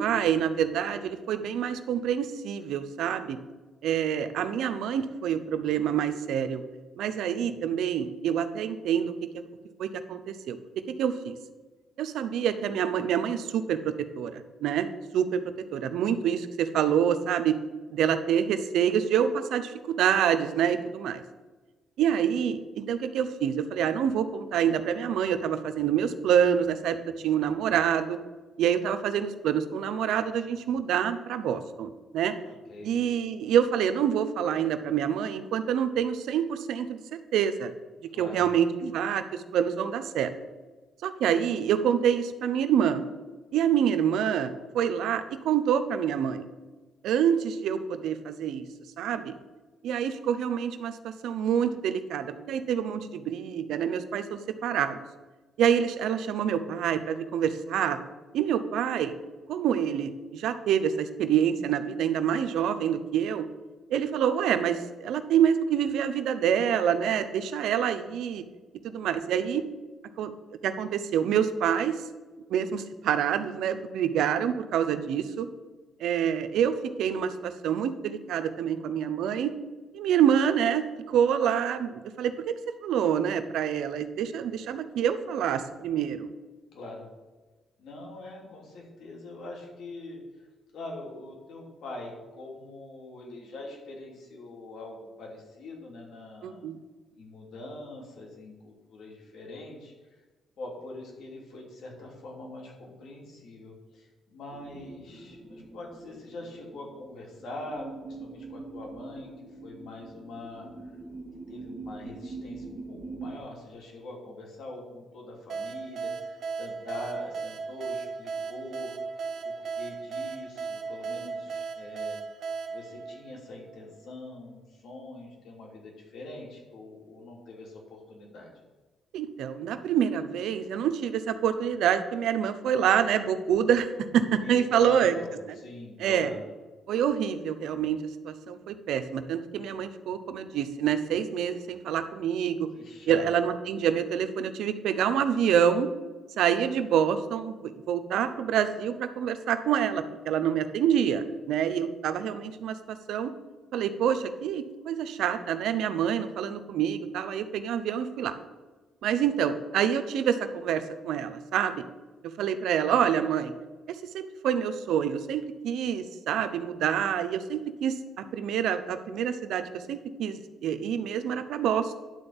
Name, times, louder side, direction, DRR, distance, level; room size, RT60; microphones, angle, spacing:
voice 1, 0.0-3.4 3.8-6.6 7.0-9.4 9.8-10.6 10.9-11.4 12.0-14.9 15.1-15.4 15.7-17.6 17.9-21.2 22.0-28.2 28.6-32.3 32.8-37.7 38.0-40.3 41.0-43.0 43.5-46.5 47.0-48.6 49.0-49.3 49.8-55.0 55.6-58.0 58.3-59.1 59.5-63.5 63.9-68.4 68.8-69.6 70.2-70.3 70.6-72.0 72.5-75.5 76.0-79.5 79.9-82.5 82.8-86.3 96.4-96.8 129.1-135.2 136.0-136.3 136.9-138.0 138.2-142.7 143.1-145.9 146.4-153.3 153.7-158.3 159.0-161.8 162.2-163.5 163.9-172.0, right 8 dB, 80° right, 10 dB, 0.7 m, -27 dB
voice 2, 32.4-32.9 38.1-38.4 86.7-87.1 87.8-90.2 90.7-96.6 97.1-99.9 100.6-109.3 109.6-110.7 111.5-118.9 119.4-122.2 122.7-128.5 134.4-136.4 142.7-143.3, left 2 dB, 70° left, -1 dB, 2.9 m, -43 dB
sound 1, 104.5-113.4, right 3 dB, 20° right, 2.3 m, -43 dB
sound 2, 115.5-123.9, right 5 dB, 60° right, 1.2 m, -36 dB
11.0 x 4.3 x 7.2 m, 1.3 s
cardioid pair, 90°, 0 cm